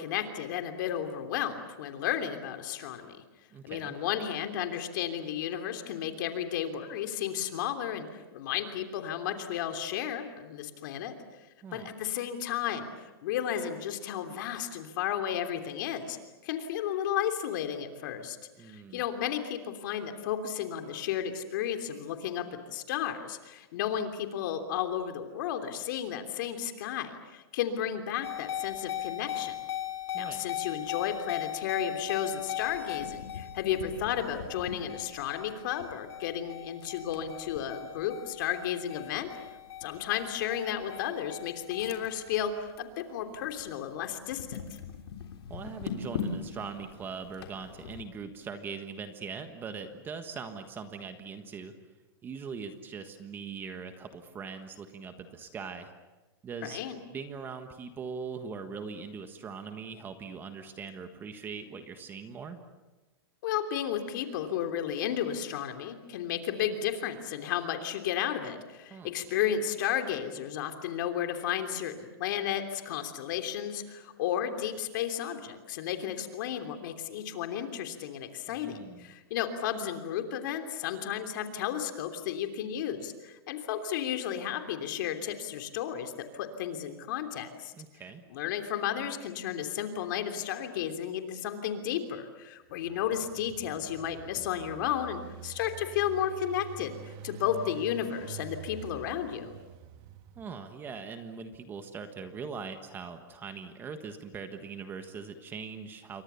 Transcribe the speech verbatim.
disconnected and a bit overwhelmed when learning about astronomy. Okay. I mean, on one hand, understanding the universe can make everyday worries seem smaller and remind people how much we all share on this planet. Hmm. But at the same time, realizing just how vast and far away everything is can feel a little isolating at first. Mm. You know, many people find that focusing on the shared experience of looking up at the stars, knowing people all over the world are seeing that same sky, can bring back that sense of connection. Now, since you enjoy planetarium shows and stargazing, have you ever thought about joining an astronomy club or getting into going to a group stargazing event? Sometimes sharing that with others makes the universe feel a bit more personal and less distant. Well, I haven't joined an astronomy club or gone to any group stargazing events yet, but it does sound like something I'd be into. Usually it's just me or a couple friends looking up at the sky. Does right. being around people who are really into astronomy help you understand or appreciate what you're seeing more? Well, being with people who are really into astronomy can make a big difference in how much you get out of it. Hmm. Experienced stargazers often know where to find certain planets, constellations, or deep space objects, and they can explain what makes each one interesting and exciting. You know, clubs and group events sometimes have telescopes that you can use, and folks are usually happy to share tips or stories that put things in context. Okay. Learning from others can turn a simple night of stargazing into something deeper, where you notice details you might miss on your own and start to feel more connected to both the universe and the people around you. Oh, yeah, and when people start to realize how tiny Earth is compared to the universe, does it change how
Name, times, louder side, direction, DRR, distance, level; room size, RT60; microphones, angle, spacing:
voice 1, 0.0-3.2 3.6-8.1 8.3-11.1 11.7-16.2 16.4-29.6 30.1-39.3 39.8-44.6 56.6-57.0 63.4-87.7 88.3-97.0 97.2-99.5, left 9 dB, 50° left, 6 dB, 3.2 m, -33 dB
voice 2, 3.5-4.0 11.6-11.9 18.6-19.0 30.1-30.5 45.5-51.7 52.2-55.9 56.4-62.6 68.9-69.1 78.5-79.1 87.8-88.2 100.3-106.2, right 5 dB, 15° right, 8 dB, 1.5 m, -41 dB
sound 1, 28.2-43.0 43.4-43.7 44.2-48.0, left 10 dB, 85° left, 3.5 m, -39 dB
Engine, 92.7-100.7, right 9 dB, 35° right, 1.5 m, -47 dB
28.5 x 24.5 x 7.1 m, 1.2 s
supercardioid pair, 160°, 13 cm